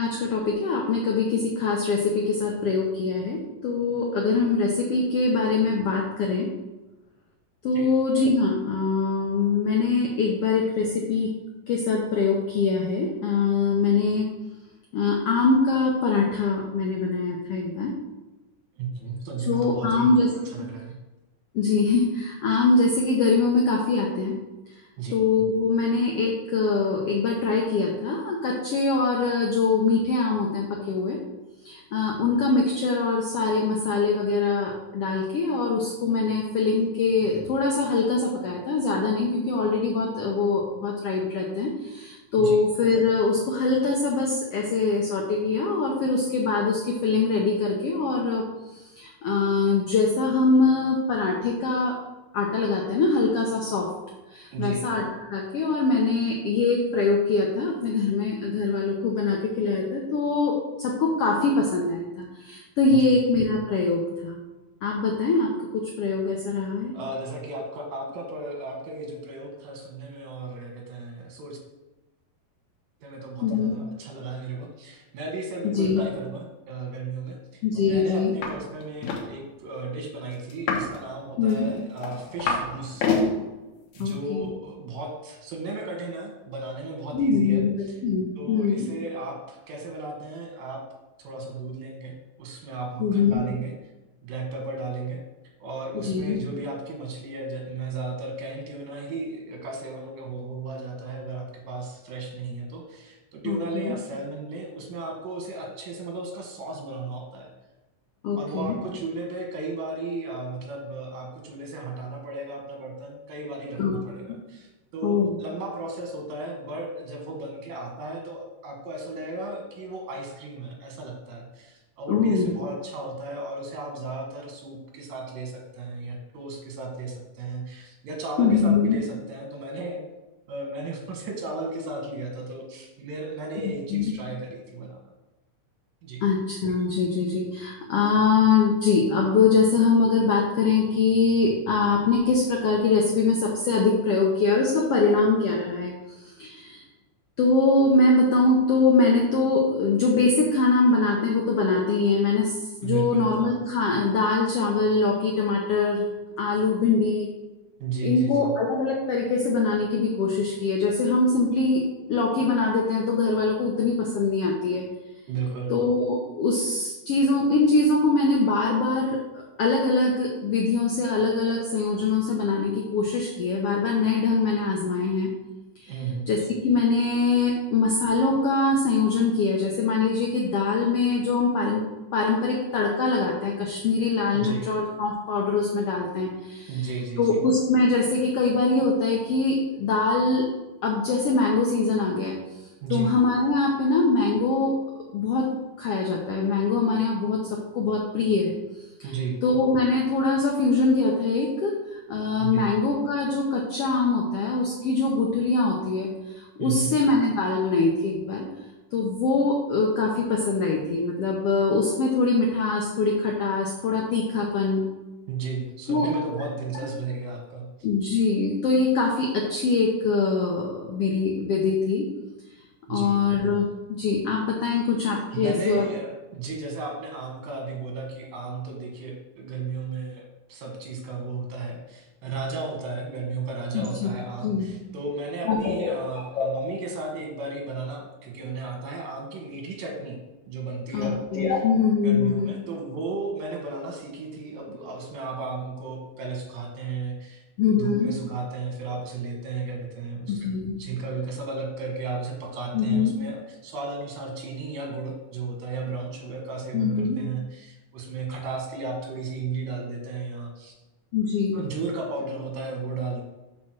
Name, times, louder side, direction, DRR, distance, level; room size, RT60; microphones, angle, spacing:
voice 1, 0.0-6.5 7.6-11.3 11.7-14.3 14.9-17.9 19.5-20.3 20.6-20.7 21.5-24.4 25.1-31.2 31.6-48.4 48.7-52.0 52.3-53.9 54.3-55.0 55.3-64.4 64.8-66.9 73.4-73.8 75.7-76.0 77.6-78.3 81.4-81.7 84.0-84.5 87.1-87.7 88.0-88.9 93.0-93.4 95.9-96.4 103.4-103.9 108.2-108.8 113.8-113.9 115.0-115.3 122.1-122.5 128.4-129.0 133.9-134.1 136.2-146.8 147.4-152.5 152.8-156.1 156.4-157.3 158.0-164.8 165.7-175.3 175.8-176.0 176.3-181.8 182.1-186.9 187.2-190.5 190.8-192.4 192.9-194.7 195.1-195.5 195.8-198.6 199.0-199.1 199.4-206.1 206.3-208.5 208.9-214.9 215.9-216.1 217.8-222.0 222.9-225.8 233.7-234.1 234.4-234.7 235.4-235.9 236.4-236.5 240.9-242.5 247.6-248.1 250.3-250.8 252.7-253.1 256.7-257.2 261.1-261.6, left 4 dB, 90° left, 0 dB, 1.3 m, -23 dB
voice 2, 18.8-20.1 20.5-20.9 25.0-25.2 42.4-42.6 54.5-54.9 62.9-63.1 66.9-71.6 73.0-83.1 83.9-87.9 88.4-90.8 91.2-93.7 94.2-95.2 95.6-107.5 108.4-130.0 130.5-135.0 136.0-136.2 152.8-153.3 157.8-158.5 165.3-165.7 175.9-176.3 184.3-184.7 186.7-187.4 192.8-193.1 199.0-199.4 202.4-202.7 206.6-206.9 215.3-217.7 222.9-223.2 225.3-230.2 230.5-240.2 240.5-241.2 242.0-250.5 250.8-260.7 261.5-263.2, right 3 dB, 85° right, 2 dB, 3.0 m, -34 dB
sound 1, 78.4-78.6 78.8-79.2 80.5-81.0 81.5-82.7 82.9-83.3 84.0-84.1, left 4 dB, 70° left, 2.3 m, -26 dB
6.1 x 4.4 x 6.0 m, 1.1 s
omnidirectional pair, 3.8 m